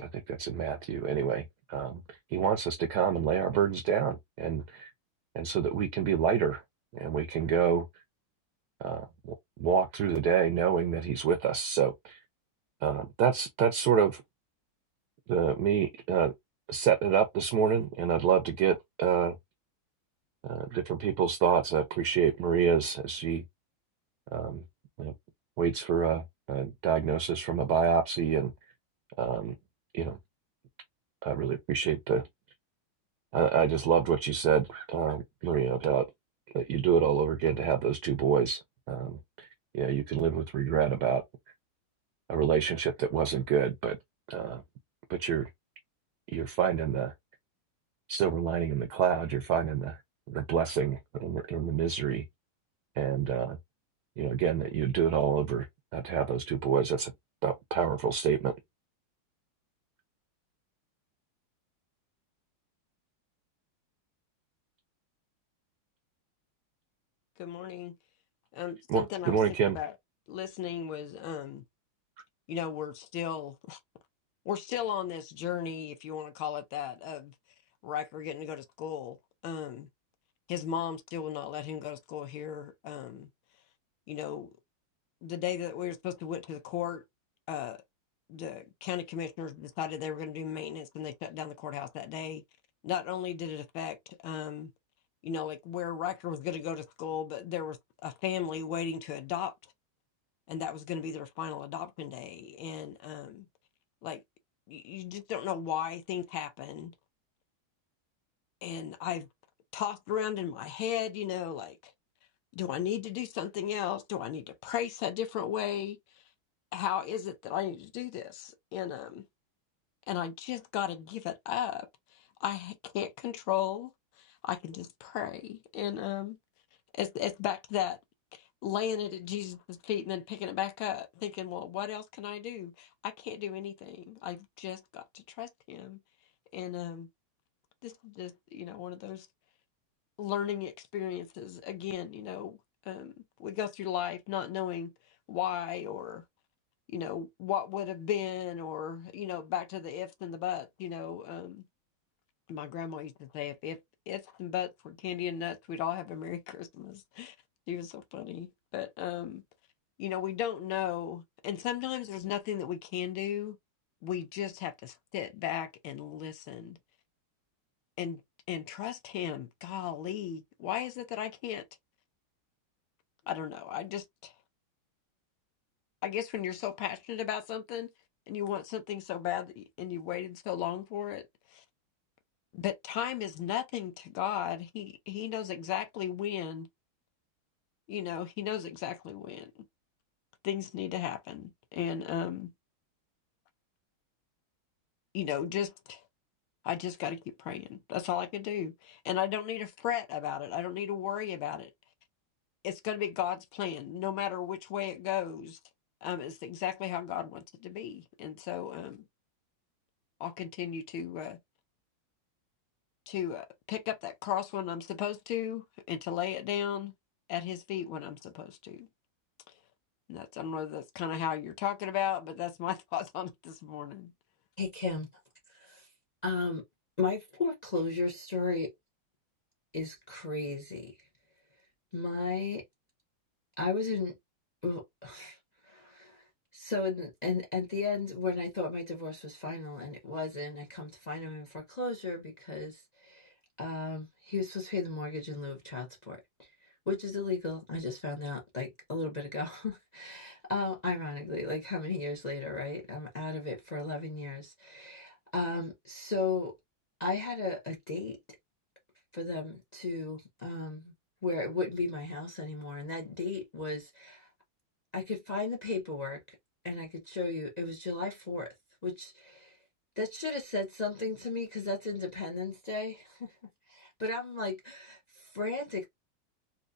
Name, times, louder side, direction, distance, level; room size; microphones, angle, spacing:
voice 1, 0.0-1.4 1.7-2.0 2.3-4.9 5.3-6.6 6.9-7.9 8.8-9.1 9.6-12.2 12.8-14.2 15.3-16.3 16.7-19.3 20.4-23.4 24.3-24.6 25.0-25.1 25.6-28.5 29.2-29.5 29.9-30.2 31.2-32.2 33.3-36.0 36.5-38.6 38.9-39.5 39.7-41.2 42.3-44.0 44.3-44.6 45.1-45.5 46.3-47.1 48.1-50.0 50.3-52.2 53.0-53.6 54.2-55.7 55.9-57.1 57.4-58.5 68.9-69.8, right 7 dB, 70° right, 1.0 m, -27 dB
voice 2, 67.4-68.0 68.5-69.4 69.7-69.9 70.3-71.6 72.5-73.8 74.5-77.3 77.8-79.2 79.4-79.9 80.5-83.3 84.1-84.5 85.2-87.0 87.5-87.8 88.3-92.4 92.8-94.7 95.2-99.5 100.5-103.5 104.0-104.2 104.7-106.9 108.6-109.3 109.7-111.9 112.5-116.0 116.7-119.3 120.1-123.9 124.2-126.4 127.0-128.0 128.3-136.0 136.5-137.1 137.8-139.3 140.2-142.6 142.9-143.1 143.4-144.9 145.3-146.2 146.9-151.6 152.5-153.8 154.1-157.3 157.7-159.4 160.0-163.6 164.0-166.8 168.0-168.2 168.5-171.6 173.3-174.3 176.0-177.9 178.3-181.3 181.5-181.6 182.5-186.7 187.9-189.5 190.4-192.5 195.1-196.0 196.6-201.7 202.6-205.6 206.0-209.0 210.2-211.4 213.1-216.9 217.3-218.9 220.1-224.1, left 10 dB, 90° left, 1.5 m, -35 dB
voice 3, 224.6-225.1 225.5-225.9 226.2-226.6 227.0-228.7 229.7-230.9 231.9-232.6 233.6-234.1 234.6-235.4 235.6-236.2 236.5-243.3 243.6-246.5 246.9-256.6 257.0-258.2 259.1-260.9 261.2-264.3 264.9-266.2 266.6-268.5 268.8-269.6 270.0-273.3 273.7-275.8, left 3 dB, 45° left, 0.5 m, -35 dB
4.2 x 2.6 x 2.5 m
omnidirectional pair, 2.2 m